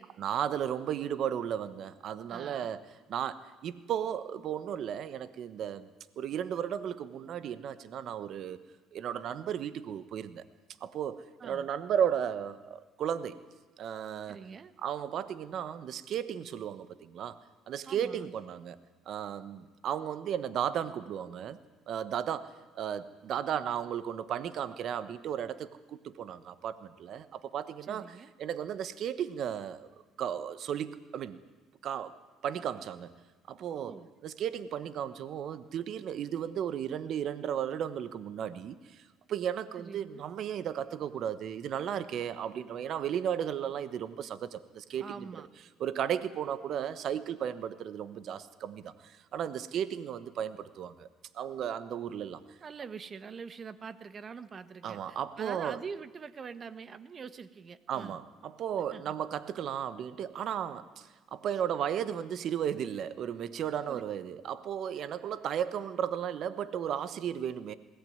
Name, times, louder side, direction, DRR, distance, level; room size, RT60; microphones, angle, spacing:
voice 1, 0.2-2.8 3.1-5.9 6.2-8.6 8.9-10.4 10.8-13.4 13.8-14.4 14.8-17.4 17.7-18.8 19.1-21.6 21.9-29.9 30.2-31.4 31.8-32.1 32.4-33.1 33.5-33.9 34.2-45.3 45.8-51.1 51.3-52.4 54.8-55.8 57.9-67.7, right 9 dB, 60° right, 13 dB, 1.2 m, -35 dB
voice 2, 2.3-2.7 11.4-11.7 14.3-14.7 17.9-18.3 27.8-28.3 33.7-34.1 39.8-40.2 42.3-42.4 45.0-45.5 52.6-58.2 58.7-59.1 63.9-64.0, right 5 dB, 40° right, 13 dB, 1.4 m, -44 dB
21.0 x 18.0 x 9.5 m, 1.2 s
supercardioid pair, 80°, 0 cm